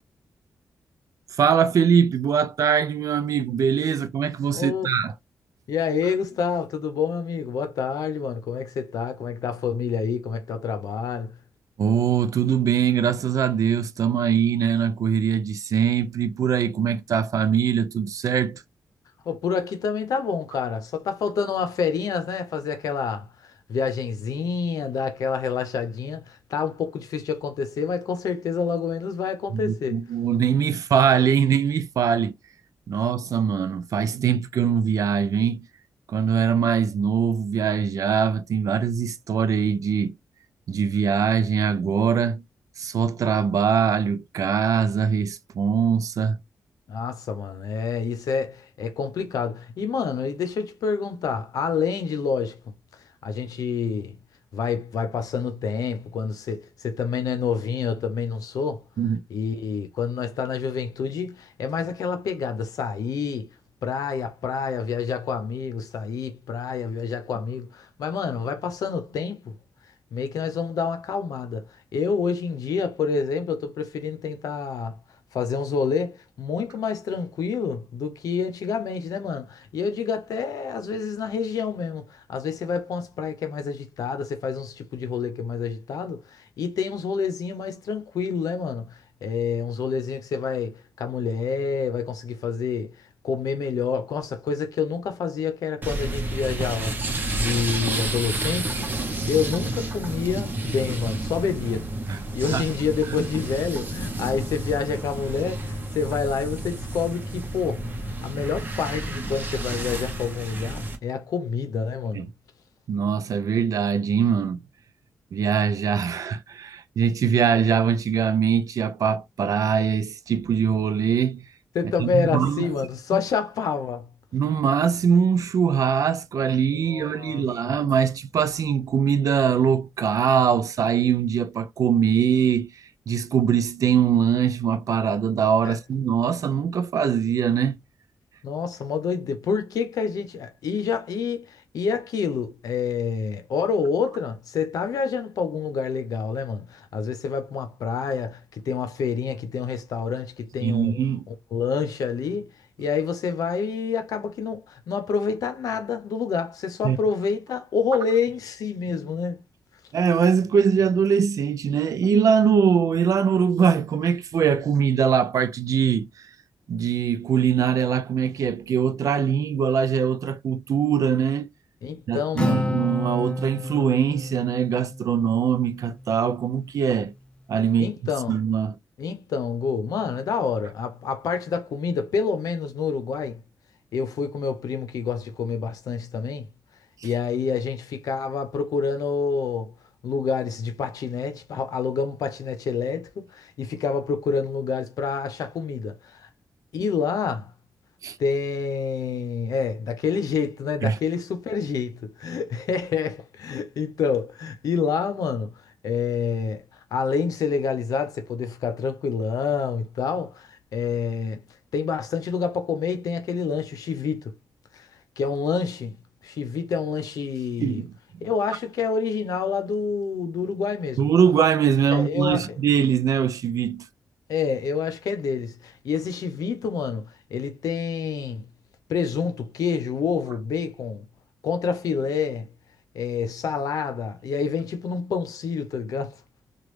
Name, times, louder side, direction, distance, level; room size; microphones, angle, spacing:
voice 1, 1.4-5.1 11.8-18.6 29.5-32.3 32.9-35.7 36.1-40.1 40.7-42.4 42.8-46.4 59.0-59.2 102.1-102.2 102.5-102.7 112.1-112.3 112.9-114.6 115.3-121.5 122.0-122.7 124.3-132.7 133.1-137.8 150.6-151.2 156.8-157.0 159.9-166.1 166.7-171.5 172.1-177.1 177.5-177.9 178.3-178.7 187.0-187.1 198.0-198.2 200.8-201.0 217.6-217.9 221.0-223.9, right 7 dB, 70° right, 0.4 m, -22 dB
voice 2, 4.5-4.9 5.7-11.3 19.3-30.0 46.9-52.7 53.2-54.2 54.5-58.8 59.3-63.5 63.8-69.5 70.1-71.6 71.9-75.0 75.3-92.9 93.2-107.9 108.2-112.3 121.7-124.1 126.9-127.8 135.6-135.7 138.4-151.0 151.3-152.5 152.8-159.4 171.8-172.8 177.8-178.4 179.0-183.4 183.9-186.5 187.0-189.7 190.0-196.3 196.7-197.5 198.2-205.5 205.8-206.6 206.9-211.4 211.7-214.3 214.7-214.9 215.2-217.8 218.2-221.0 221.9-222.6 224.3-228.5 228.9-231.1 231.4-232.5 232.9-236.2, left 6 dB, 85° left, 0.6 m, -28 dB
sound 1, 95.8-111.0, right 2 dB, 30° right, 0.8 m, -30 dB
Acoustic guitar, 172.4-176.0, left 1 dB, 15° left, 0.5 m, -29 dB
3.0 x 2.3 x 3.1 m
cardioid pair, 80°, 6 cm